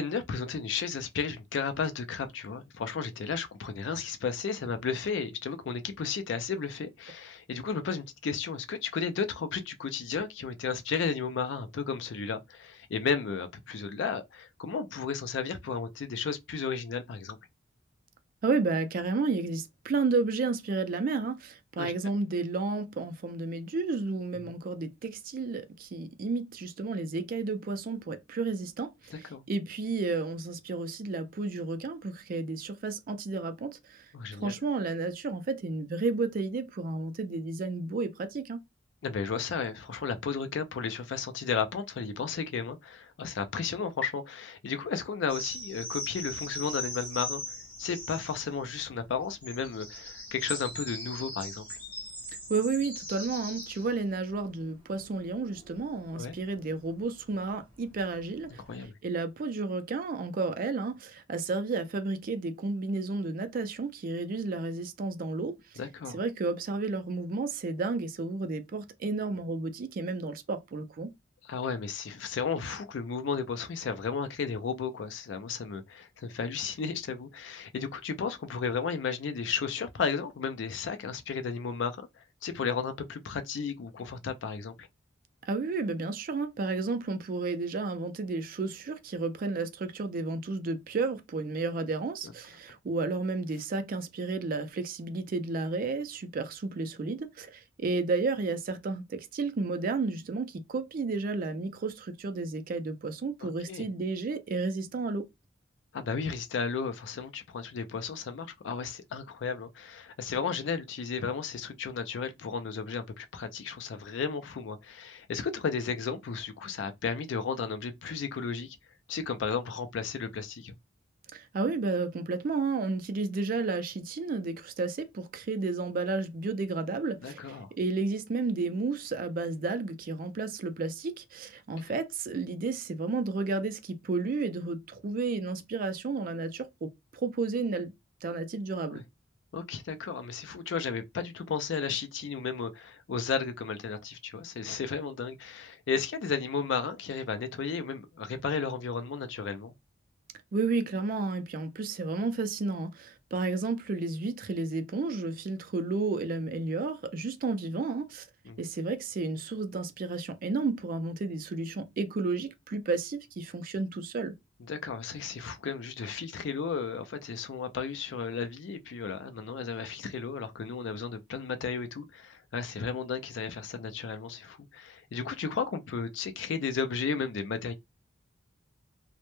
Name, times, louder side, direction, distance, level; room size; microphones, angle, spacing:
voice 1, 0.0-17.4 21.8-21.9 24.4-24.5 29.1-29.5 34.1-34.5 39.0-47.4 47.8-51.8 56.1-56.3 58.7-58.9 65.8-66.2 71.4-84.9 103.4-103.9 105.9-118.8 119.1-120.7 127.2-127.7 131.9-132.0 138.9-139.0 139.5-149.7 158.4-158.6 164.6-177.7, left 5 dB, 70° left, 0.4 m, -34 dB
voice 2, 18.4-28.9 29.2-34.1 34.4-38.6 52.5-58.6 59.0-65.6 66.1-71.1 85.5-105.3 121.3-136.9 137.2-137.9 138.2-139.0 150.5-158.3 158.6-164.4, right 3 dB, 45° right, 0.3 m, -32 dB
sound 1, 45.3-48.6 49.2-57.0 57.3-58.6, left 1 dB, 10° left, 0.9 m, -40 dB
2.1 x 2.1 x 2.9 m
head